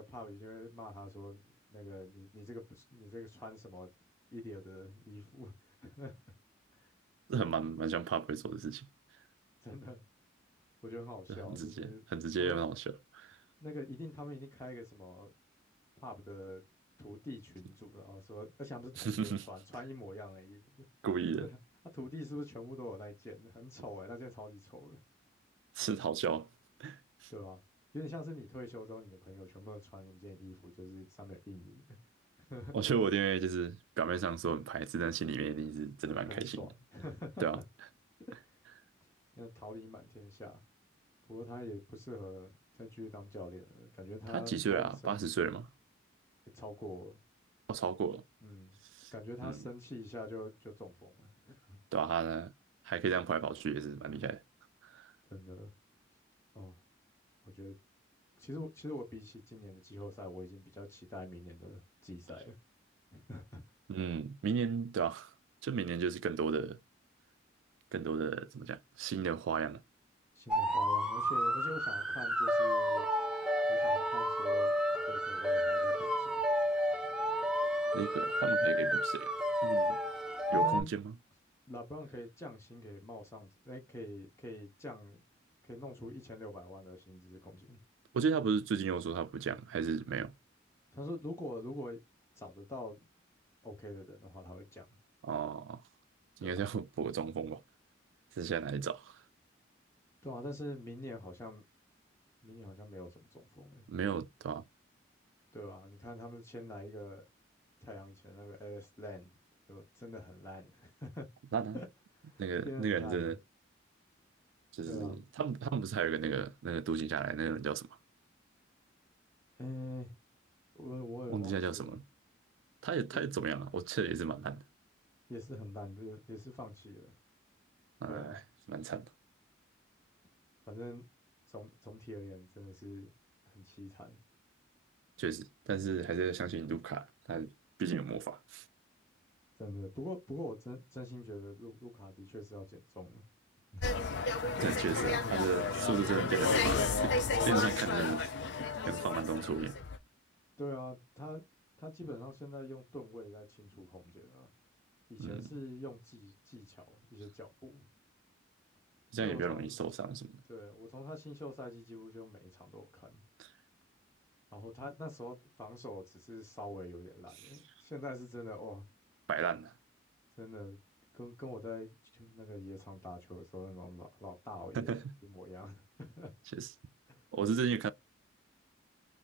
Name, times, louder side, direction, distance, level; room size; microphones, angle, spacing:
voice 1, 0.0-3.9 4.3-5.5 5.8-6.2 6.8-6.9 9.6-10.0 10.8-12.0 12.4-12.6 13.6-15.3 16.0-16.6 17.0-20.8 21.4-21.6 21.9-25.0 27.3-27.6 27.9-32.0 32.5-32.7 36.3-37.6 38.3-38.4 39.3-40.6 41.2-45.2 46.5-47.2 48.4-48.8 49.1-51.8 55.2-55.7 56.5-56.8 57.4-57.8 58.4-62.6 63.1-63.6 70.3-73.1 73.7-74.7 75.1-76.4 80.5-80.9 81.7-85.2 85.6-87.8 90.9-92.0 92.4-93.0 93.6-95.0 96.4-96.6 100.2-101.6 102.4-103.8 105.5-107.2 107.8-109.4 109.7-111.3 111.7-111.9 112.2-113.3 114.9-115.2 119.6-120.1 120.7-121.9 123.1-123.3 125.3-127.2 128.1-128.4 130.7-131.1 131.5-133.1 133.5-134.2 139.6-143.3 143.7-144.1 150.6-151.4 151.8-154.5 155.1-157.9 159.2-159.9 160.5-163.2 164.5-168.8 170.4-170.8 171.1-176.3 177.1-177.2, left 1 dB, 15° left, 1.0 m, -46 dB
voice 2, 7.3-8.9 11.5-13.4 19.0-19.5 21.0-21.5 25.8-26.5 26.8-27.3 32.7-36.7 37.4-37.6 44.3-45.7 47.7-48.2 49.0-49.1 49.4-49.6 51.9-52.5 52.9-54.4 54.8-55.1 63.9-65.3 65.6-66.8 67.9-69.8 77.9-79.3 79.6-80.0 80.5-81.1 88.1-90.3 95.2-95.8 96.4-97.6 98.4-99.2 103.9-104.6 111.5-111.8 112.4-113.4 114.7-117.9 121.3-122.0 122.8-124.6 128.0-128.4 128.7-129.1 135.2-137.5 137.8-138.6 144.6-147.2 147.4-148.3 148.8-149.8 155.2-155.5 159.1-160.4 163.4-163.5 169.3-169.7 174.7-175.0 176.5-176.7 177.3-177.9, right 6 dB, 80° right, 0.3 m, -35 dB
sound 1, 70.5-80.8, equal, 5° right, 0.4 m, -31 dB
sound 2, 143.8-150.0, left 4 dB, 60° left, 0.4 m, -32 dB
2.9 x 2.5 x 3.7 m
head